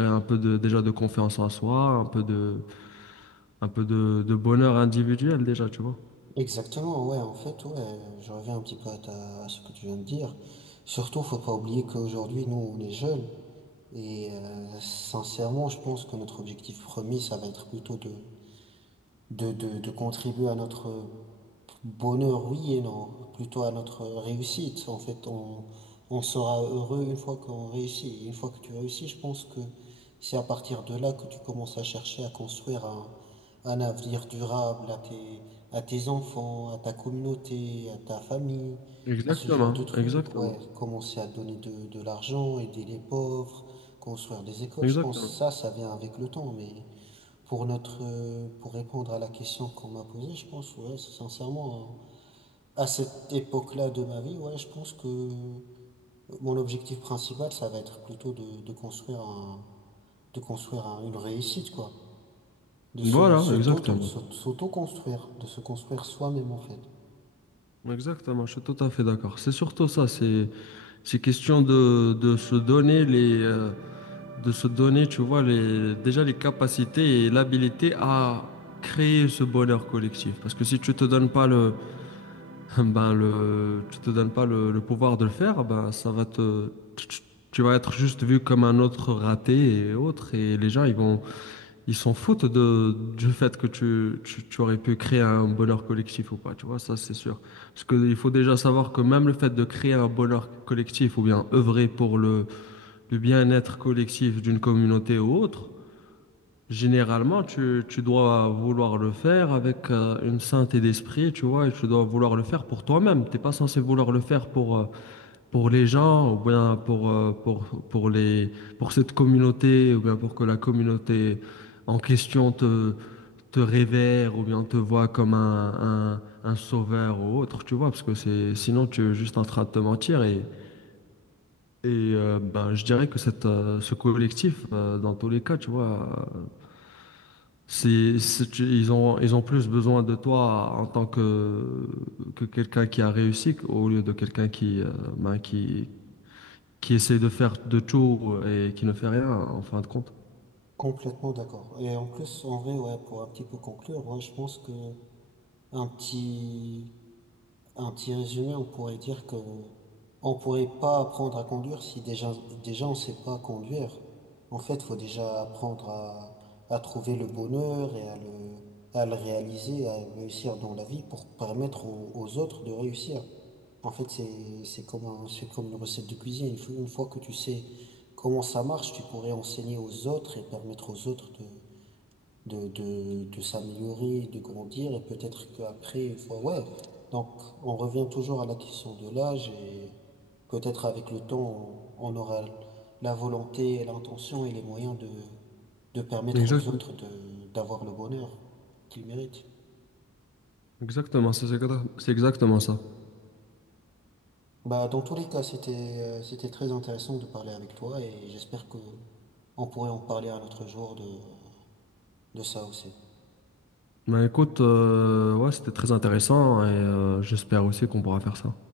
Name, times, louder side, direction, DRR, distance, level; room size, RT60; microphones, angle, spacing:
voice 1, 0.0-2.6 3.0-3.1 3.6-6.0 39.1-40.5 44.8-45.3 63.0-64.1 67.8-73.7 74.4-78.4 78.8-81.7 82.7-86.7 87.0-87.2 87.5-105.6 106.7-115.3 115.5-123.1 123.5-130.5 131.8-136.5 137.7-145.9 146.4-146.5 146.8-150.0 196.3-196.8 200.8-202.8 214.1-218.5, left 4 dB, 80° left, 18 dB, 0.6 m, -23 dB
voice 2, 6.4-13.3 13.9-18.3 19.3-21.1 21.7-33.1 33.6-35.4 35.7-38.8 39.3-51.9 52.8-55.6 56.3-59.7 60.3-61.9 62.9-66.8 150.8-154.9 155.7-156.9 157.8-159.7 160.2-164.0 164.5-166.3 166.7-168.6 168.9-173.2 173.8-181.6 182.5-186.7 187.1-190.0 190.5-192.5 193.0-195.4 195.9-198.4 198.9-199.4 204.6-209.0 209.6-211.5 212.3-212.9, right 2 dB, 25° right, 9 dB, 1.2 m, -34 dB
sound 1, 72.3-84.8, right 2 dB, 60° right, 1.8 m, -43 dB
25.5 x 24.5 x 9.1 m, 2.2 s
head